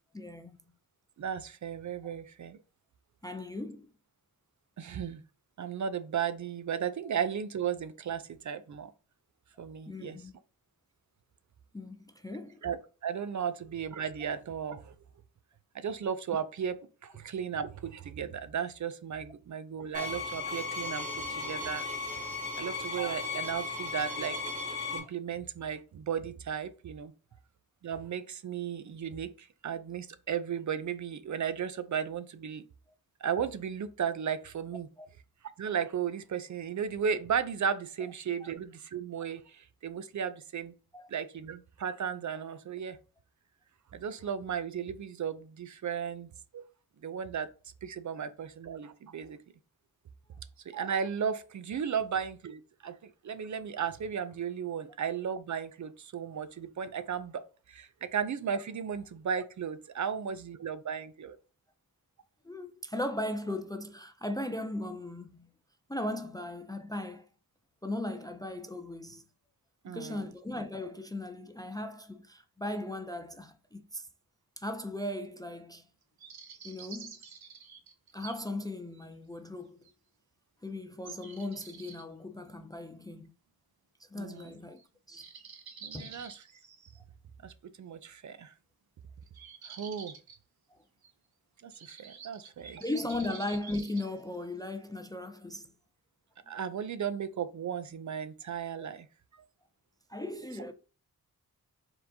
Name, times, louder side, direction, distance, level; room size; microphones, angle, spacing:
voice 1, 0.1-0.6 2.0-2.1 3.2-3.9 9.9-10.3 11.7-12.6 35.0-35.1 38.4-38.5 40.9-41.1 52.0-52.1 60.1-60.2 62.4-65.5 65.9-67.3 67.8-69.2 69.9-74.1 74.6-75.9 76.6-77.2 78.1-79.8 80.6-83.3 84.1-84.8 85.1-85.3 85.9-86.2 90.7-90.8 92.8-95.7 98.8-98.9 100.1-100.7, left 1 dB, 10° left, 0.3 m, -37 dB
voice 2, 1.2-2.6 4.8-5.2 5.6-8.9 9.6-10.2 12.6-12.8 13.0-14.9 15.7-21.9 22.6-24.4 24.9-27.1 27.8-32.6 33.2-34.9 35.6-40.7 41.1-43.0 43.9-46.6 47.0-47.5 47.8-49.4 50.7-57.4 57.7-61.4 69.8-70.3 84.1-84.5 85.8-86.4 87.4-87.5 87.8-88.5 89.6-90.1 91.6-92.8 96.5-99.1, right 7 dB, 55° right, 0.5 m, -35 dB
sound 1, 19.9-25.0, left 3 dB, 20° right, 1.5 m, -36 dB
sound 2, 76.2-78.5 78.9-79.0 79.8-79.9 81.0-82.0 84.3-84.5 84.8-84.9 85.1-87.0 89.3-90.3 91.0-91.1 91.7-94.1, right 6 dB, 80° right, 0.9 m, -48 dB
4.5 x 3.8 x 2.7 m
wide cardioid pair, 80°, 37 cm